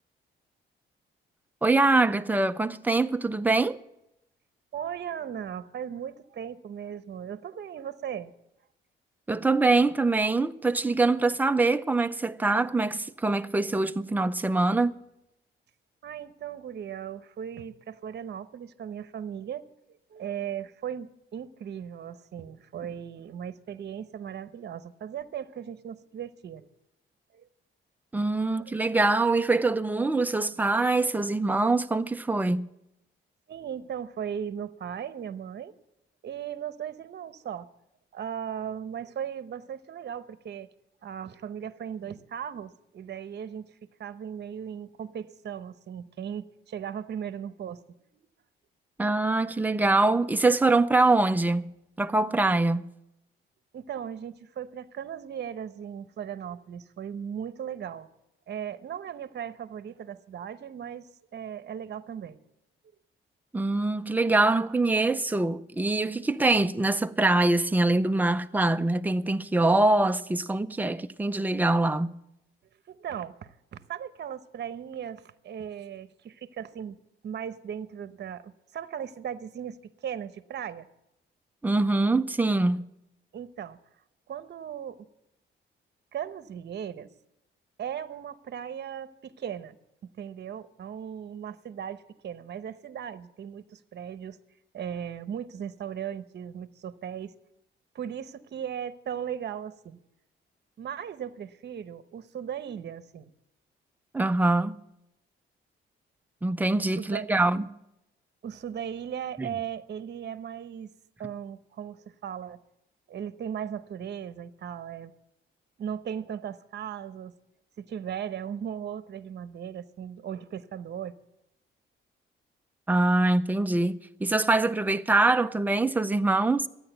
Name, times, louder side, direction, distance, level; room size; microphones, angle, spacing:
voice 1, 1.6-3.8 9.3-15.0 28.1-32.6 49.0-51.7 52.0-52.9 63.5-72.1 81.6-82.8 104.1-104.7 106.4-107.7 109.4-109.5 122.9-126.7, right 2 dB, 10° right, 0.6 m, -24 dB
voice 2, 4.7-8.3 16.0-19.7 20.1-26.7 27.3-27.4 28.6-28.7 33.5-35.8 36.2-37.7 38.1-40.7 41.0-47.8 48.1-48.2 53.7-58.1 58.5-62.4 72.9-77.0 77.2-80.9 83.3-83.8 84.3-85.1 86.1-87.1 87.8-89.7 90.2-94.4 94.7-97.3 97.9-100.0 100.8-103.3 106.8-107.3 108.4-110.9 111.2-112.6 113.1-115.1 115.8-117.3 117.8-121.1, right 8 dB, 55° right, 0.9 m, -37 dB
13.0 x 9.6 x 8.0 m
cardioid pair, 110°, 21 cm